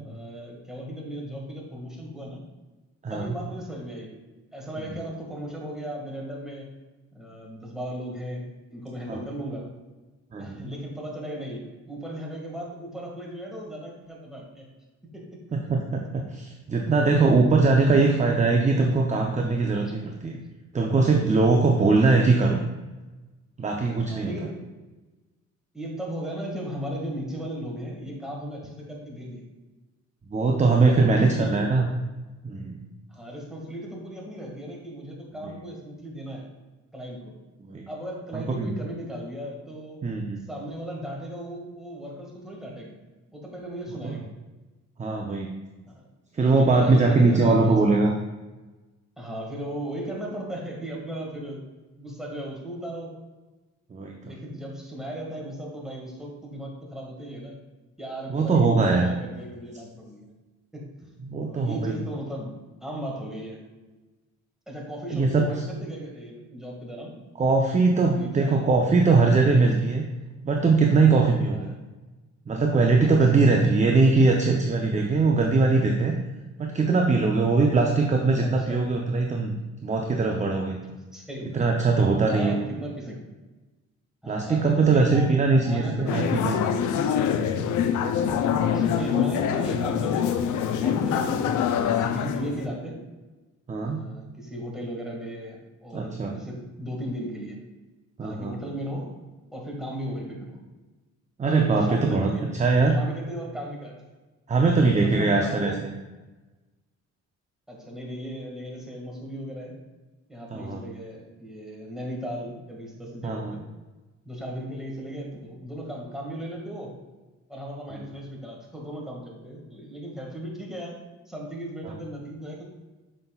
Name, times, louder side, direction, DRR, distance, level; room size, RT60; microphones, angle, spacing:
voice 1, 0.0-2.4 3.1-4.1 4.5-6.7 7.1-9.7 10.4-14.6 15.1-15.4 17.7-18.1 19.8-19.9 24.1-24.7 25.7-29.4 30.7-31.7 33.1-36.4 36.9-37.3 37.9-40.0 40.5-42.9 43.3-44.3 45.9-46.1 46.5-47.8 49.2-51.6 52.0-53.1 54.2-57.6 58.0-60.3 60.7-60.8 61.5-63.6 64.7-67.2 68.0-68.7 71.5-71.8 73.0-73.7 78.4-78.8 80.8-81.6 82.3-83.4 84.2-85.3 85.6-86.3 87.9-88.2 88.6-90.3 90.7-91.7 91.9-93.0 93.8-97.6 98.2-99.2 99.5-100.5 101.6-104.0 104.9-105.8 107.7-109.7 110.3-113.6 114.3-116.9 117.5-121.0 121.3-122.7, equal, ahead, -3 dB, 1.9 m, -36 dB
voice 2, 3.0-3.3 4.9-5.0 9.1-9.2 10.3-10.6 15.5-20.4 20.7-22.6 23.6-24.3 30.3-31.9 32.4-32.8 35.4-35.5 37.6-37.8 38.3-38.7 40.0-40.4 44.0-44.2 45.0-45.5 46.3-48.1 53.9-54.1 58.3-59.1 61.3-62.0 65.1-65.5 67.4-70.0 70.4-71.7 72.5-76.1 76.6-79.5 79.8-80.8 81.5-82.6 84.3-86.8 93.7-94.0 95.9-96.3 98.2-98.5 101.4-102.3 102.6-103.0 104.5-105.9 110.5-110.8 113.2-113.5 117.9-118.0, right 3 dB, 25° right, 1 dB, 0.6 m, -21 dB
sound 1, 86.1-92.7, left 8 dB, 80° left, 0.5 m, -25 dB
7.5 x 5.5 x 2.4 m, 1.2 s
cardioid pair, 90°, 30 cm